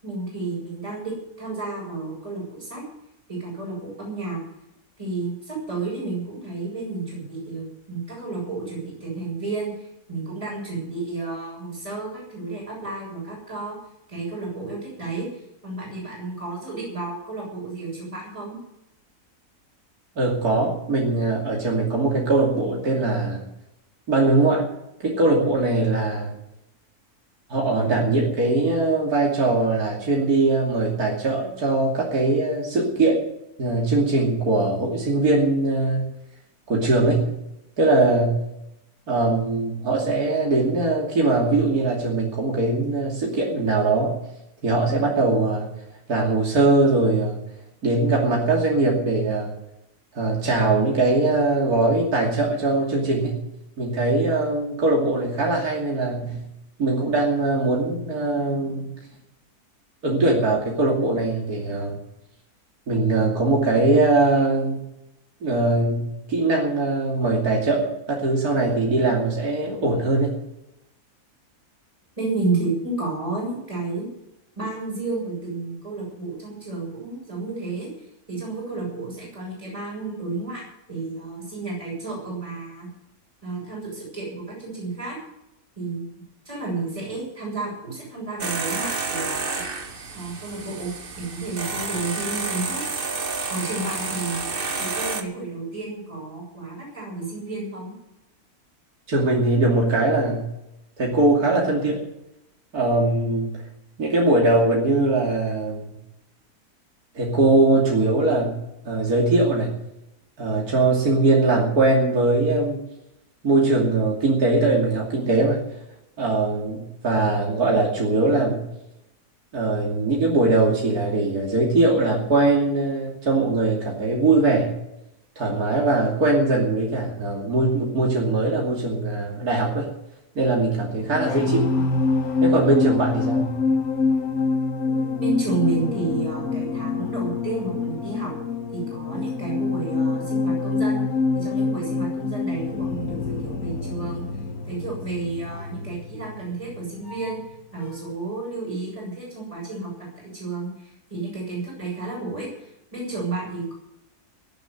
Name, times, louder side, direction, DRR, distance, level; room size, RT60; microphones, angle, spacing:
voice 1, 0.0-2.8 3.3-4.4 5.0-13.8 14.1-18.6 72.2-74.1 74.6-82.9 83.4-85.2 85.7-86.1 86.4-89.6 90.1-90.9 91.2-93.1 93.5-94.5 94.8-97.9 135.2-138.3 138.7-141.0 141.3-147.4 147.7-150.1 150.3-153.7, right 3 dB, 20° right, -3 dB, 6.8 m, -31 dB
voice 2, 20.2-23.4 24.1-24.6 25.0-26.3 27.5-33.2 33.6-36.0 36.7-37.2 37.8-38.4 39.1-44.2 44.6-45.7 46.1-47.4 47.8-49.5 50.1-53.4 53.8-56.4 56.8-58.9 60.0-62.0 62.9-64.8 65.4-70.3 99.1-100.5 101.0-102.0 102.7-103.5 104.0-105.9 107.1-108.6 108.8-109.7 110.4-112.8 113.4-115.6 116.2-118.6 119.5-124.7 125.4-129.9 130.3-131.7 132.4-133.5, right 2 dB, 75° right, -2 dB, 3.4 m, -21 dB
sound 1, 88.4-95.2, right 4 dB, 40° right, 1.5 m, -30 dB
sound 2, 130.9-147.6 147.8-148.1, left 4 dB, 70° left, 2.1 m, -26 dB
16.5 x 8.1 x 9.5 m, 0.87 s
omnidirectional pair, 1.6 m